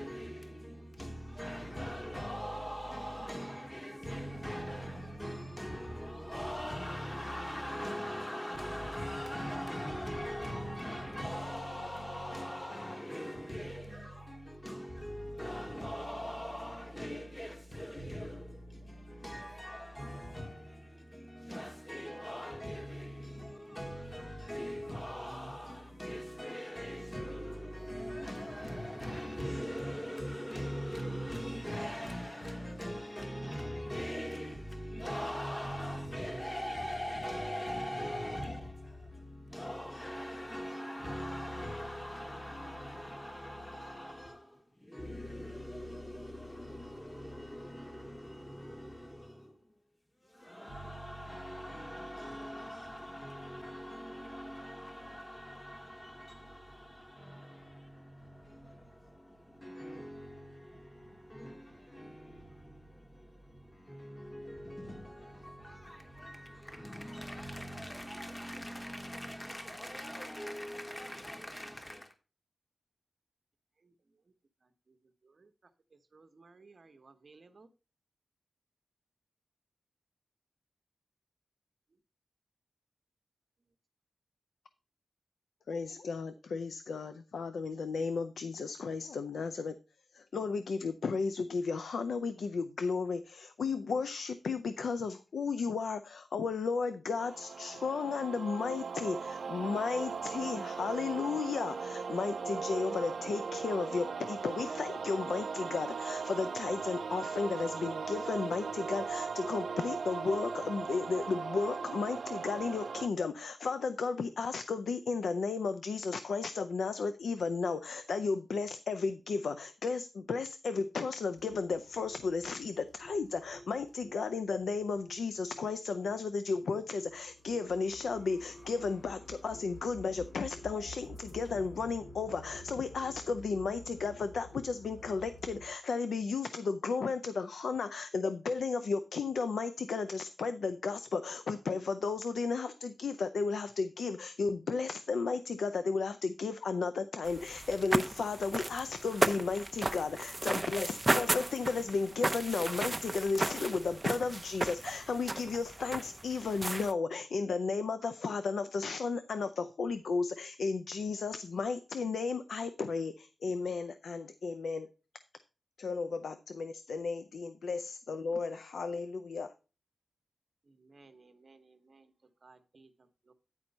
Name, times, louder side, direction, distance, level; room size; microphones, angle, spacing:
voice 1, 0.0-49.7 50.2-72.1, equal, 15° left, 1.3 m, -41 dB
voice 2, 76.1-77.7 170.8-172.0 172.4-172.9 173.3-173.4, right 3 dB, 50° right, 1.0 m, -58 dB
voice 3, 85.7-89.8 90.1-164.9 165.8-169.5, left 4 dB, 85° left, 0.4 m, -34 dB
sound 1, 97.2-113.1, right 5 dB, 70° right, 0.6 m, -38 dB
sound 2, 121.4-135.7, left 1 dB, 60° left, 2.9 m, -51 dB
sound 3, 147.2-156.9, right 2 dB, 25° right, 0.6 m, -34 dB
9.6 x 4.5 x 5.2 m
wide cardioid pair, 80°, 0 cm